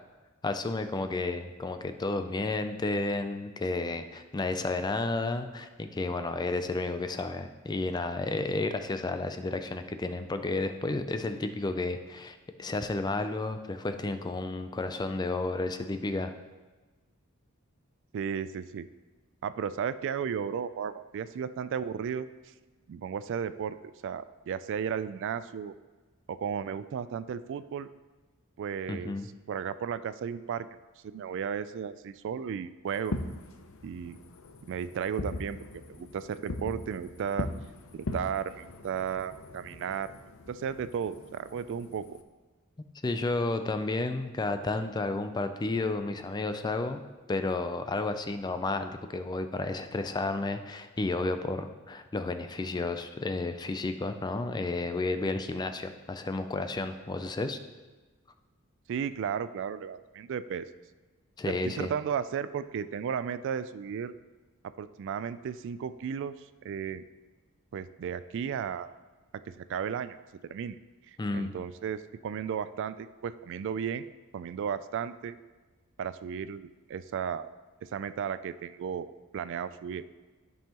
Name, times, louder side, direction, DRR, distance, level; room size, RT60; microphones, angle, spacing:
voice 1, 0.4-16.3 28.9-29.3 43.0-47.0 47.3-57.6 61.4-61.9 71.2-71.5, left 2 dB, 20° left, 8 dB, 0.4 m, -32 dB
voice 2, 18.1-18.9 19.4-22.3 22.9-23.8 24.0-25.7 26.3-27.9 28.6-29.1 29.5-30.7 31.0-33.1 33.8-34.2 34.7-35.6 35.9-37.5 37.9-40.1 40.5-42.2 58.9-60.7 61.5-64.1 64.8-66.4 66.6-67.0 67.7-68.9 69.5-70.2 70.5-70.8 71.1-74.1 74.3-75.4 76.0-77.5 77.9-79.1 79.3-80.0, right 7 dB, 55° right, 13 dB, 0.3 m, -34 dB
Fireworks, 32.9-42.2, left 2 dB, 65° left, 0.6 m, -41 dB
13.0 x 5.5 x 2.9 m, 1.3 s
head